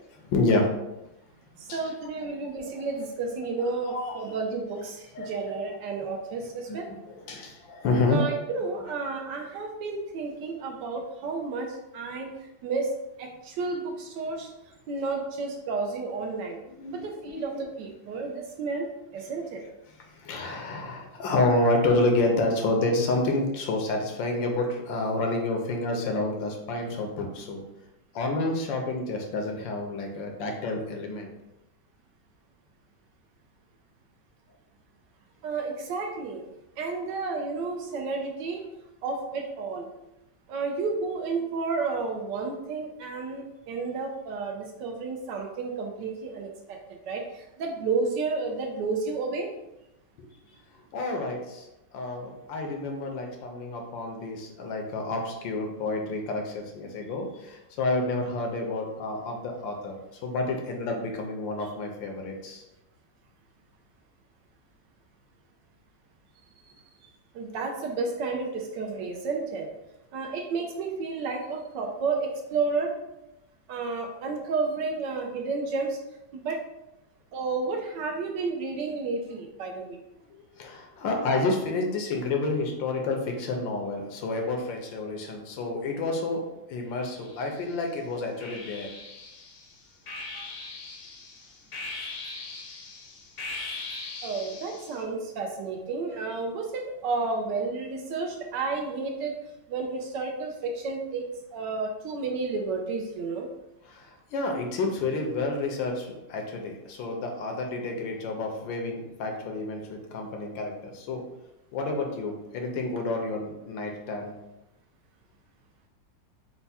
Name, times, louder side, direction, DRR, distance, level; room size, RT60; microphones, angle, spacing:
voice 1, 0.2-0.7 1.7-1.8 2.2-2.3 3.6-4.3 5.1-5.4 6.4-8.3 16.7-17.6 18.1-18.3 20.0-27.6 28.1-31.3 50.2-50.3 50.9-51.7 51.9-60.0 60.2-62.6 80.3-86.4 86.7-88.9 103.9-111.2 111.7-114.4, left 2 dB, 85° left, 3 dB, 1.4 m, -29 dB
voice 2, 1.7-6.9 8.1-12.3 12.6-12.9 13.2-14.5 14.9-16.6 16.9-18.9 19.1-19.6 35.4-36.4 36.8-38.6 39.0-39.9 40.5-46.8 47.1-49.5 67.3-69.7 70.1-72.9 73.7-76.0 76.3-76.6 77.3-80.0 90.1-90.5 94.2-99.3 99.7-101.2 101.5-103.5, right 4 dB, 75° right, 2 dB, 1.2 m, -31 dB
sound 1, 87.0-87.8 88.4-95.0, left 3 dB, 65° left, 0.9 m, -40 dB
4.6 x 2.1 x 4.1 m, 0.92 s
omnidirectional pair, 2.0 m